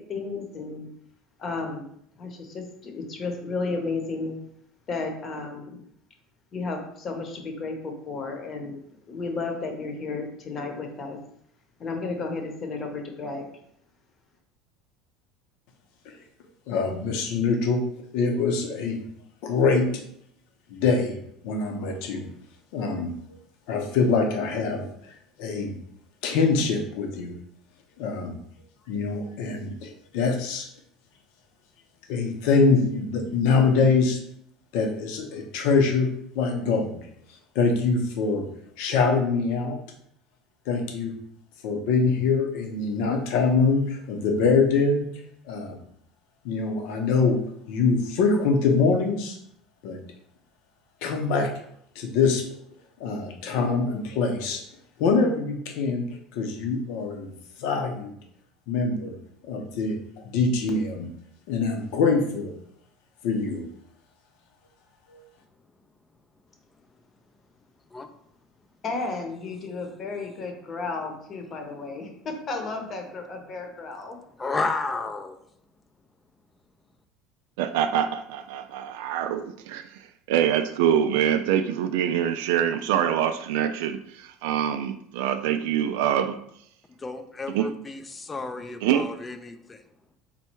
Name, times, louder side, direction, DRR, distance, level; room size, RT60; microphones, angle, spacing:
voice 1, 0.1-0.9 1.4-1.8 2.2-4.4 4.9-5.8 6.5-8.7 9.1-11.2 11.8-13.5 68.8-74.2, left 3 dB, 35° left, 3 dB, 0.9 m, -33 dB
voice 2, 16.7-17.8 18.1-19.0 19.4-19.9 20.7-21.2 21.4-22.3 22.7-23.1 23.7-25.1 25.4-25.8 26.2-27.3 28.0-28.4 28.9-30.7 32.1-34.2 34.7-36.1 36.3-37.0 37.5-38.5 38.8-39.8 40.7-41.1 41.6-45.0 45.5-45.8 46.4-47.4 47.7-49.4 49.8-50.0 51.0-51.5 51.9-52.4 53.0-54.6 55.0-56.0 56.3-57.3 57.6-58.2 58.7-59.1 59.5-60.0 60.2-61.1 61.5-62.5 63.2-63.6 65.1-65.2, left 4 dB, 70° left, 3 dB, 0.8 m, -24 dB
voice 3, 74.4-75.4 87.0-89.8, left 3 dB, 20° left, 8 dB, 0.4 m, -32 dB
voice 4, 77.6-86.4 87.5-87.7 88.8-89.1, right 9 dB, 80° right, 8 dB, 0.3 m, -25 dB
4.2 x 2.3 x 4.5 m, 0.70 s
supercardioid pair, 130°, 0 cm